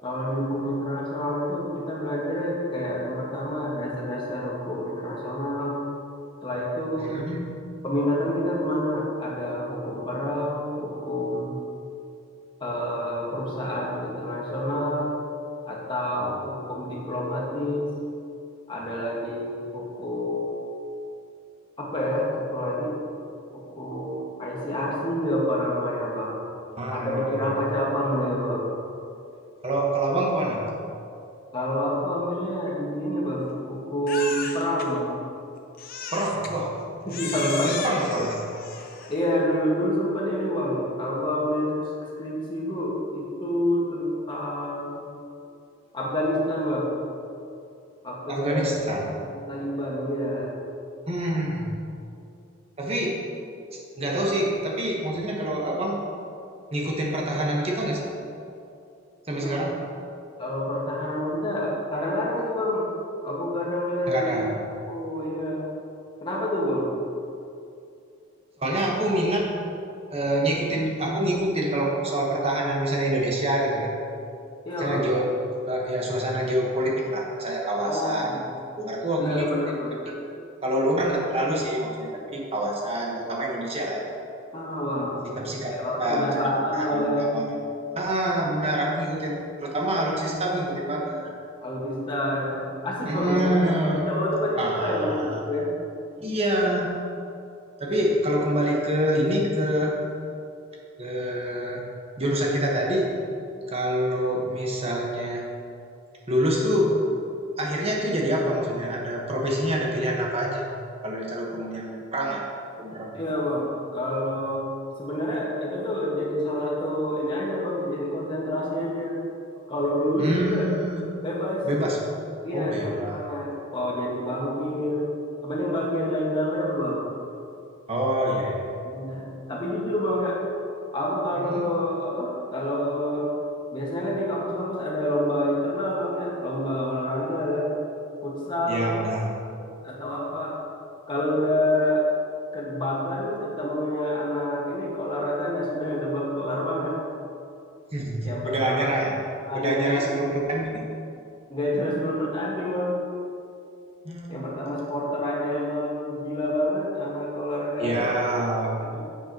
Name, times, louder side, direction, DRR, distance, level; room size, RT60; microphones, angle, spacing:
voice 1, 0.0-5.8 6.4-7.1 7.8-11.6 12.6-15.1 15.6-17.9 18.7-20.5 21.8-23.0 23.5-26.3 26.9-28.7 31.5-35.1 37.1-37.7 39.1-41.8 42.2-45.1 45.9-46.9 48.0-48.6 49.3-50.5 59.4-59.7 60.4-62.9 63.2-64.5 64.9-65.7 66.2-66.9 74.6-75.1 77.9-78.4 79.2-80.0 84.5-85.1 85.7-87.3 91.6-95.7 113.1-114.6 115.0-119.2 119.7-120.6 121.2-121.6 122.4-125.1 125.4-127.1 128.8-130.4 130.9-133.3 133.7-137.7 138.2-139.0 139.5-140.5 141.1-142.1 142.5-147.0 148.2-148.9 149.4-150.0 151.5-153.0 154.3-158.2 158.8-159.0, left 1 dB, 25° left, -4 dB, 1.6 m, -28 dB
voice 2, 7.0-7.4 16.2-16.4 26.8-27.5 29.6-30.6 36.1-36.7 37.4-38.4 48.3-49.1 51.1-51.7 52.8-53.2 53.7-56.0 56.7-58.0 59.3-59.8 64.1-64.5 68.6-69.5 70.1-73.9 74.8-75.3 75.7-78.4 78.8-79.5 80.0-80.1 80.6-84.1 85.4-85.7 86.0-87.6 87.9-91.3 93.1-94.0 94.6-95.4 96.2-96.9 97.8-100.0 101.0-101.8 102.2-103.1 103.7-105.4 106.3-107.0 107.6-110.7 111.0-112.4 112.8-113.1 120.2-121.0 121.6-122.0 122.5-123.2 127.9-128.7 131.4-131.7 138.7-139.3 147.9-149.2 149.5-150.8 154.0-154.5 157.8-158.7, right 1 dB, 30° right, -2 dB, 1.2 m, -26 dB
Crying sobbing, 34.1-34.9 35.8-36.6 37.1-39.2, left 5 dB, 45° left, 0.7 m, -35 dB
9.7 x 7.7 x 3.0 m, 2.6 s
head